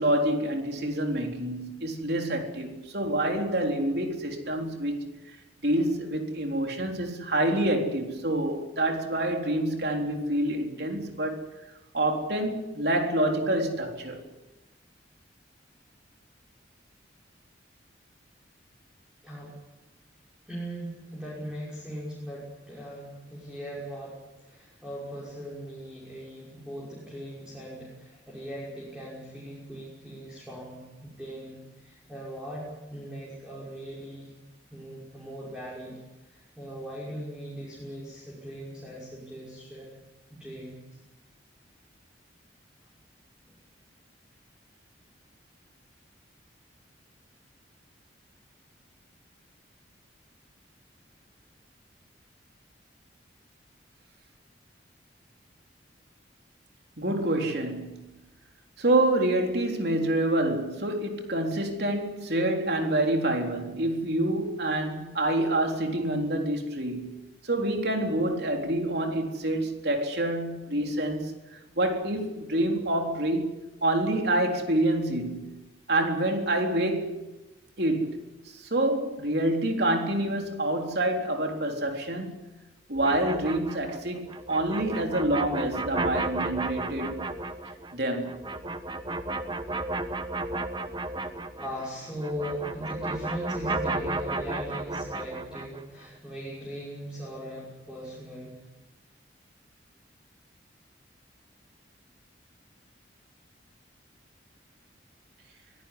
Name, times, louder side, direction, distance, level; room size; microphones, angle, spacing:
voice 1, 0.0-5.0 5.6-11.5 11.9-14.2 57.0-58.1 58.8-67.2 67.4-73.5 73.8-77.2 77.8-78.2 78.5-82.4 82.9-87.3 87.9-88.4, right 1 dB, 60° right, 3.8 m, -27 dB
voice 2, 19.2-19.5 20.5-34.3 34.7-39.9 40.3-40.8 91.6-98.6, equal, 5° right, 6.0 m, -39 dB
sound 1, 83.0-91.9 92.2-95.8, right 2 dB, 25° right, 1.3 m, -33 dB
23.5 x 17.0 x 9.9 m
head